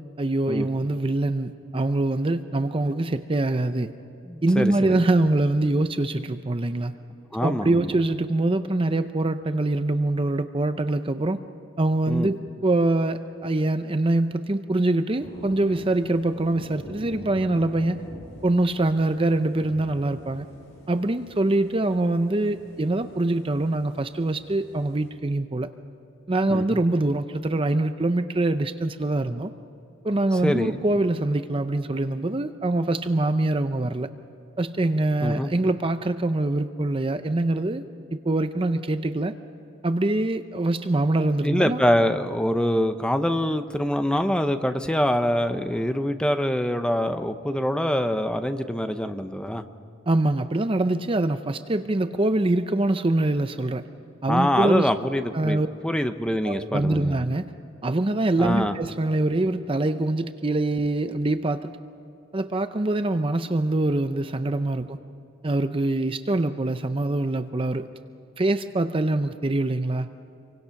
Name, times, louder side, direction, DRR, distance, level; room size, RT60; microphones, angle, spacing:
voice 1, 0.2-3.9 4.4-6.9 7.4-11.4 11.8-18.0 18.4-20.4 20.9-25.7 26.3-29.5 30.0-34.1 34.6-37.8 38.1-39.3 39.8-41.8 50.1-53.9 54.2-54.9 55.3-55.7 56.4-57.4 57.8-61.7 62.3-65.0 65.4-67.9 68.4-70.1, right 2 dB, 25° right, 9 dB, 0.6 m, -24 dB
voice 2, 4.3-5.0 7.3-7.9 12.1-12.3 26.5-26.8 30.4-30.8 35.2-35.5 41.4-49.6 54.3-57.2 58.4-58.7, equal, 5° left, 8 dB, 0.8 m, -24 dB
sound 1, 15.2-25.1, equal, 65° left, 7.0 m, -45 dB
28.5 x 24.0 x 5.9 m, 2.6 s
head